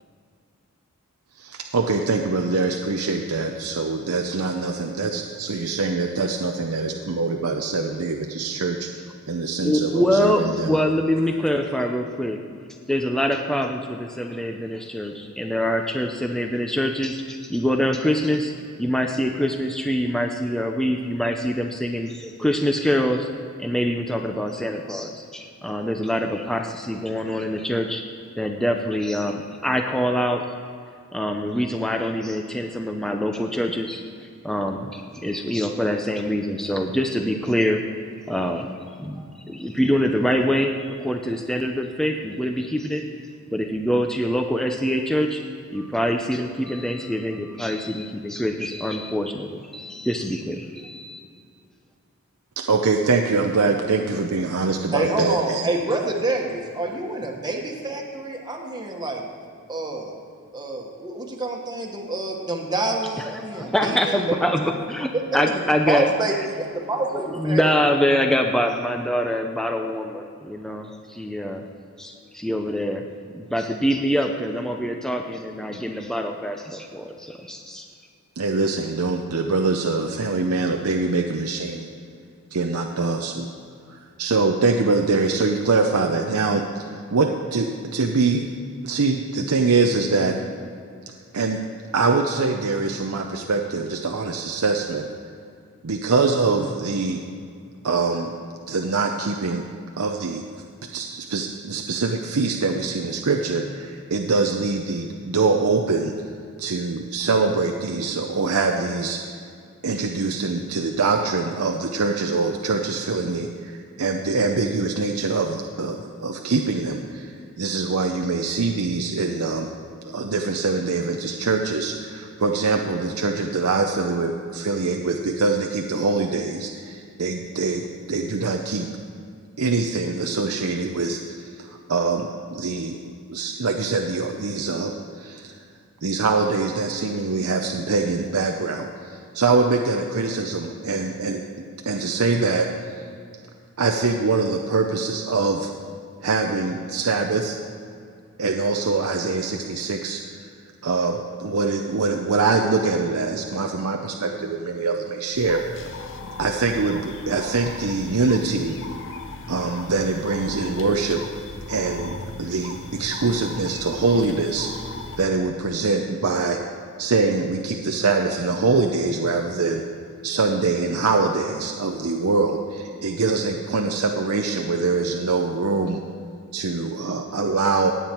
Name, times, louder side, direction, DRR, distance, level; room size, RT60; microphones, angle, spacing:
voice 1, 1.4-8.9 9.3-10.8 52.6-55.7 78.4-81.9 82.5-83.5 83.9-88.5 88.8-90.4 91.3-91.6 91.9-95.1 95.8-97.2 97.8-98.3 98.7-99.7 100.0-100.4 100.9-106.1 106.6-109.2 109.8-113.7 114.0-119.7 120.1-128.9 129.6-133.0 133.3-135.5 136.0-141.4 141.9-143.0 143.8-145.7 146.2-147.5 148.4-150.2 150.8-155.6 156.4-158.8 159.5-161.2 161.7-164.7 165.2-166.6 167.0-169.8 170.2-176.0 176.5-177.9, right 4 dB, 75° right, 3 dB, 0.7 m, -23 dB
voice 2, 9.6-12.4 12.9-18.5 18.8-23.3 23.6-28.0 28.4-30.4 31.1-34.0 34.4-37.8 38.3-38.7 39.0-43.0 43.5-45.4 45.7-51.2 63.2-66.1 67.1-71.6 72.0-73.0 73.3-77.9, equal, 5° left, 3 dB, 0.6 m, -24 dB
voice 3, 54.9-59.2 59.7-60.2 60.5-64.4 65.1-67.6, right 2 dB, 20° right, 0 dB, 1.4 m, -27 dB
sound 1, 155.3-165.3, left 3 dB, 60° left, 0.9 m, -37 dB
17.5 x 9.0 x 4.5 m, 2.3 s
head